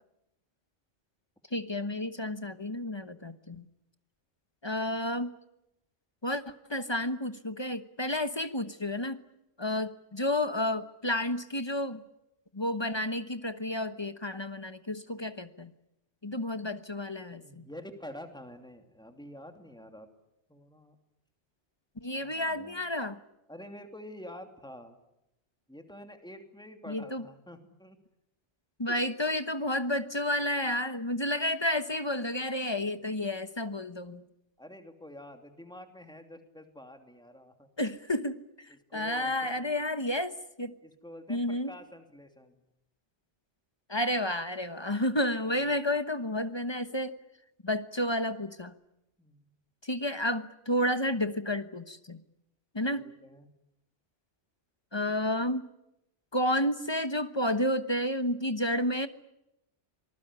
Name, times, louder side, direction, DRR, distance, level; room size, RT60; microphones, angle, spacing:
voice 1, 1.5-3.6 4.6-5.3 6.2-9.2 9.6-12.0 12.5-15.7 16.2-17.6 22.0-23.2 26.9-27.2 28.8-34.2 37.8-40.7 41.3-41.7 43.9-47.2 47.6-48.7 49.8-52.2 52.7-53.0 54.9-55.7 56.3-59.1, left 1 dB, 25° left, 11 dB, 1.1 m, -31 dB
voice 2, 17.4-20.1 20.5-21.0 22.1-22.8 23.5-25.0 25.7-28.0 28.9-29.0 34.6-37.7 38.7-39.7 40.8-42.6 45.4-45.8 49.2-49.5 52.9-53.5, left 1 dB, 5° left, 6 dB, 2.8 m, -48 dB
25.5 x 20.0 x 10.0 m, 0.86 s
omnidirectional pair, 1.2 m